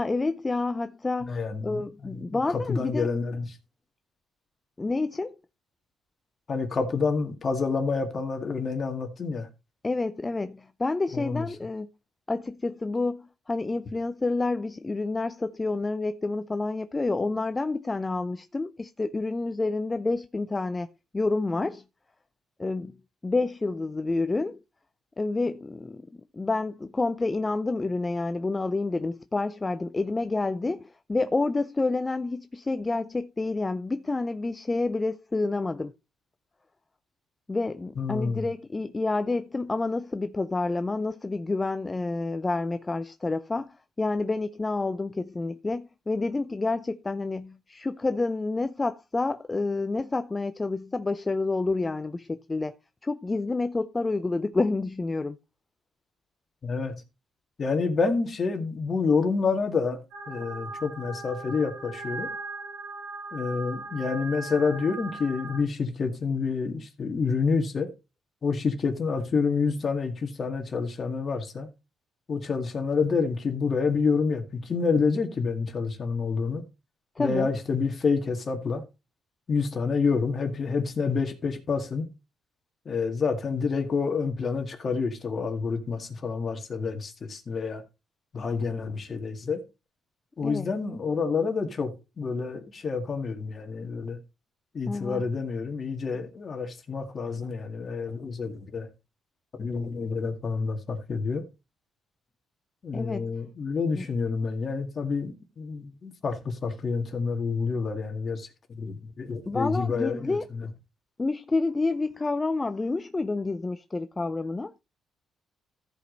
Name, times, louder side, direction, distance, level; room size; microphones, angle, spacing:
voice 1, 0.0-3.1 4.8-5.3 9.8-11.9 12.3-20.9 21.1-21.8 22.6-23.0 23.2-24.6 25.2-26.0 26.3-35.9 37.5-52.8 53.0-55.4 77.2-77.5 90.4-90.7 94.9-95.2 102.9-103.3 103.9-104.1 109.5-110.5 111.2-114.7, left 3 dB, 20° left, 0.5 m, -29 dB
voice 2, 1.3-3.5 6.5-9.5 11.1-11.4 38.0-38.5 56.6-57.0 57.6-62.3 63.3-67.9 68.4-71.7 72.3-76.6 77.2-78.8 79.5-82.1 82.9-87.8 88.3-89.6 90.4-91.9 92.2-94.2 94.7-98.9 99.5-101.4 102.8-108.5 108.7-110.7, left 5 dB, 45° left, 2.1 m, -28 dB
sound 1, 60.1-65.6, right 3 dB, 80° right, 2.8 m, -38 dB
14.5 x 5.1 x 4.0 m
cardioid pair, 90°, 0 cm